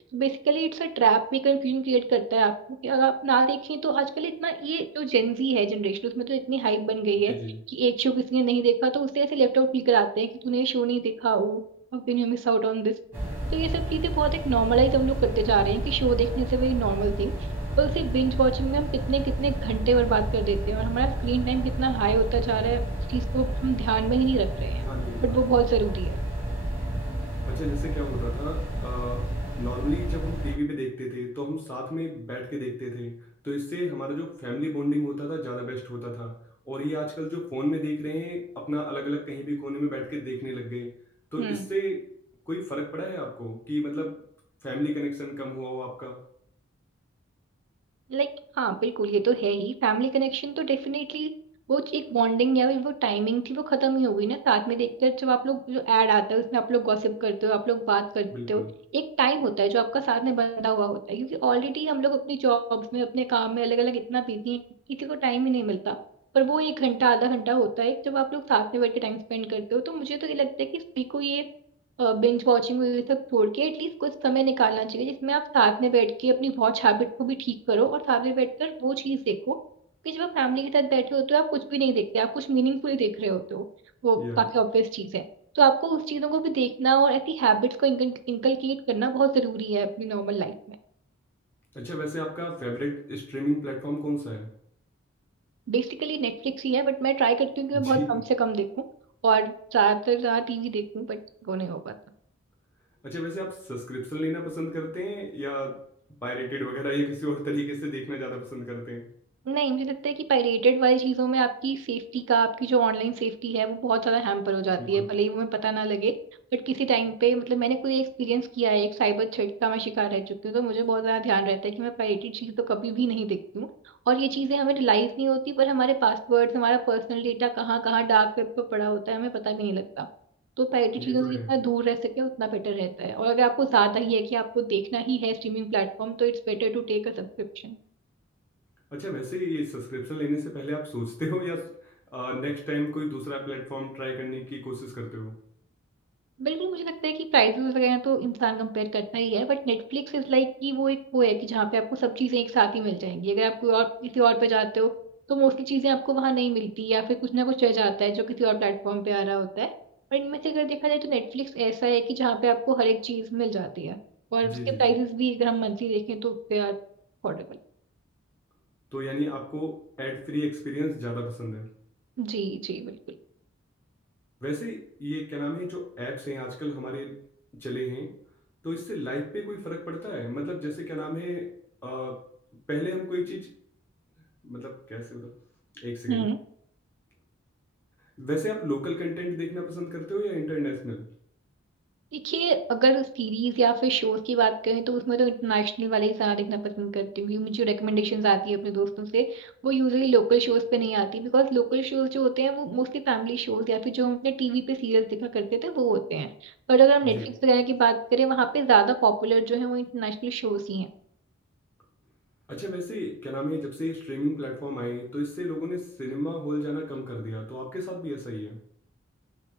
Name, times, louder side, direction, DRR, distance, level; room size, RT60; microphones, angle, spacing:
voice 1, 0.1-2.5 2.8-7.3 7.7-11.6 11.9-13.0 13.5-17.3 17.8-22.8 23.1-24.8 25.2-26.2 41.4-41.7 48.1-48.3 48.6-51.3 51.7-58.6 58.9-66.0 66.3-71.5 72.0-79.6 80.0-83.6 84.0-85.2 85.5-90.8 95.7-98.8 99.2-102.0 109.5-116.1 116.5-123.7 124.1-130.1 130.6-137.8 146.4-154.9 155.3-159.7 160.1-164.0 164.3-166.8 167.2-167.4 172.2-173.0 186.1-186.4 192.1-206.3 206.7-210.9, right 5 dB, 65° right, 12 dB, 0.3 m, -24 dB
voice 2, 7.3-7.6 24.7-25.4 27.5-29.2 29.6-33.1 33.4-36.3 36.7-40.9 41.3-42.0 42.5-44.2 44.6-46.2 58.3-58.7 84.2-84.4 91.7-94.5 97.8-98.1 103.0-105.8 106.2-109.1 114.8-115.1 131.0-131.5 138.9-145.3 164.4-164.8 168.9-171.7 174.4-177.1 177.6-178.1 178.6-181.5 181.8-182.2 182.7-183.5 184.4-185.3 185.7-186.3 188.2-191.0 207.1-207.2 212.5-218.6, equal, 10° left, -2 dB, 0.7 m, -32 dB
Machineroom Air Motor, 13.1-30.6, right 1 dB, 10° right, 1.1 m, -30 dB
3.5 x 3.3 x 3.3 m, 0.67 s
head